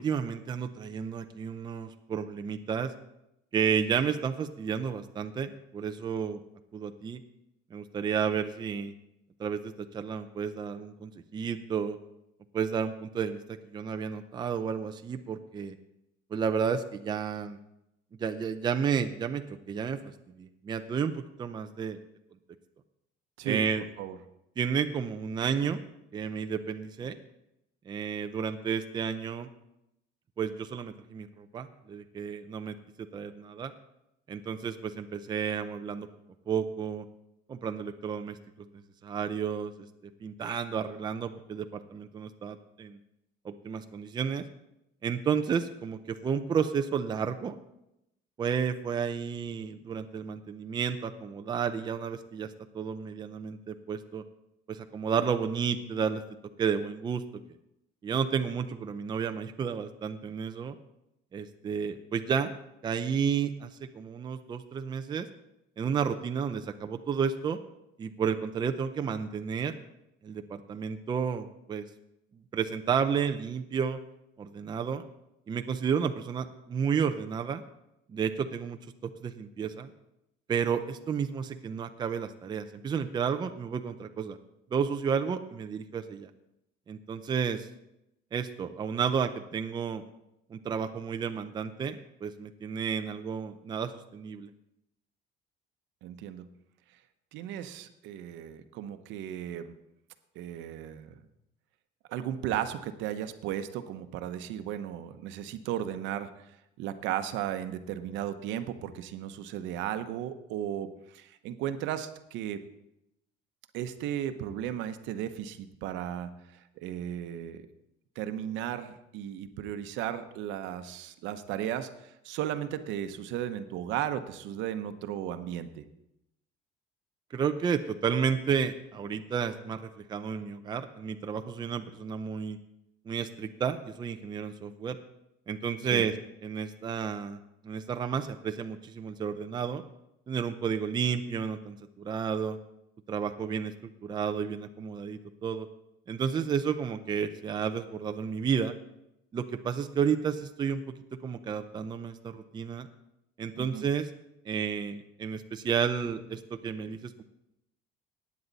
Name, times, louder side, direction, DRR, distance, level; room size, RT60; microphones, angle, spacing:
voice 1, 0.0-2.9 3.5-6.4 6.7-7.2 7.7-8.9 9.4-12.0 12.5-15.7 16.3-17.6 18.2-20.0 20.4-22.0 23.4-23.8 24.6-25.8 26.1-27.2 27.9-29.5 30.4-32.7 33.1-33.7 34.3-36.1 36.5-37.1 37.5-38.7 39.0-39.9 40.2-43.0 43.4-44.5 45.0-47.5 48.4-54.2 54.7-56.2 56.6-57.2 58.0-60.7 61.3-62.5 62.8-63.7 63.9-65.3 65.8-67.6 68.0-69.8 70.2-71.8 72.5-74.0 74.4-75.0 75.5-77.6 78.1-78.8 79.2-79.9 80.5-84.4 84.7-86.3 86.9-87.7 88.3-90.0 90.5-94.5 127.3-132.6 133.1-135.0 135.5-136.1 136.4-137.4 137.6-139.8 140.3-142.6 143.1-145.7 146.1-148.7 149.3-151.0 151.2-152.9 153.4-154.1 154.5-157.2, right 7 dB, 25° right, 7 dB, 0.5 m, -31 dB
voice 2, 96.0-96.5 97.3-99.7 100.3-101.2 102.1-106.4 106.8-112.6 113.7-116.3 116.8-117.6 118.2-125.8 135.9-136.0 153.5-153.8, right 11 dB, 75° right, 10 dB, 0.9 m, -35 dB
15.5 x 9.5 x 4.1 m, 0.84 s
cardioid pair, 165°, 19 cm